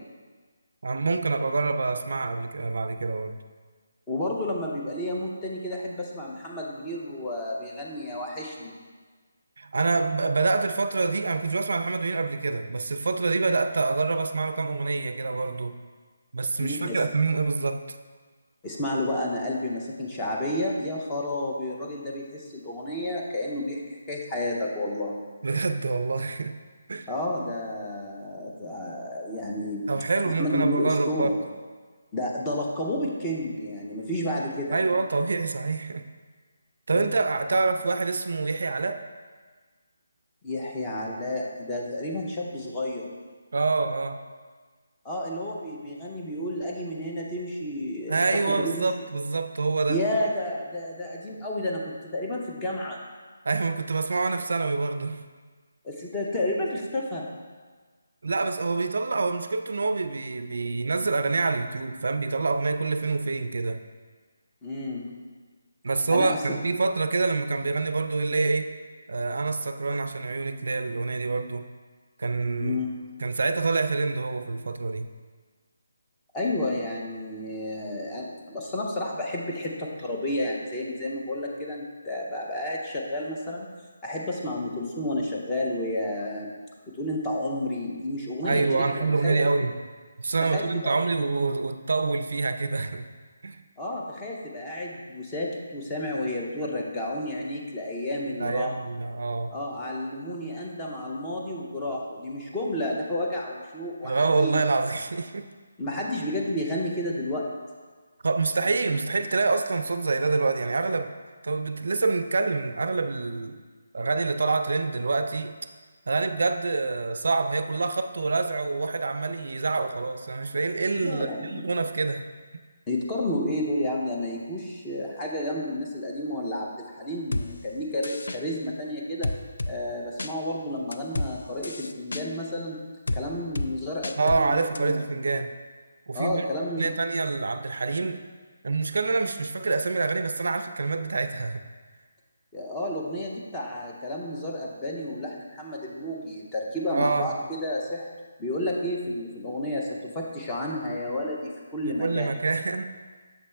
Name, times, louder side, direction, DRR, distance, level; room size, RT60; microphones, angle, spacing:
voice 1, 0.8-3.4 9.6-15.7 16.3-18.0 25.4-26.6 26.9-27.1 29.9-31.3 34.7-36.0 36.9-39.1 43.5-44.2 48.1-50.0 53.5-55.2 58.2-63.8 65.8-68.7 69.1-71.7 72.2-72.8 73.2-75.1 88.4-89.7 90.2-93.1 93.4-93.6 98.4-99.5 104.0-105.5 108.2-111.1 111.4-113.6 113.9-115.5 116.1-122.3 134.2-135.5 136.1-136.5 136.8-138.2 138.6-141.6 146.9-147.3 151.8-152.8, right 3 dB, 60° right, 9 dB, 0.3 m, -26 dB
voice 2, 4.1-8.8 16.6-17.0 18.6-25.2 27.1-29.9 30.3-31.4 32.1-34.8 37.0-37.1 40.4-43.1 45.0-48.8 49.9-53.0 55.8-57.3 64.6-65.0 66.1-66.6 72.6-72.9 76.3-83.7 84.0-86.5 86.9-89.5 90.4-91.0 93.8-98.7 99.5-104.6 105.8-107.5 121.0-121.7 122.9-129.3 129.7-132.8 133.1-135.1 136.1-137.0 142.5-148.1 148.4-152.3, left 1 dB, 10° left, -2 dB, 0.5 m, -31 dB
sound 1, 127.3-127.5 128.0-128.4 129.2-129.7 130.2-130.3 130.9-131.3 131.6-132.2 133.1-133.2 133.6-133.7 134.0-134.4 134.8-134.9, left 2 dB, 80° left, 0.3 m, -29 dB
6.8 x 3.4 x 4.3 m, 1.4 s
hypercardioid pair, 175°, 0 cm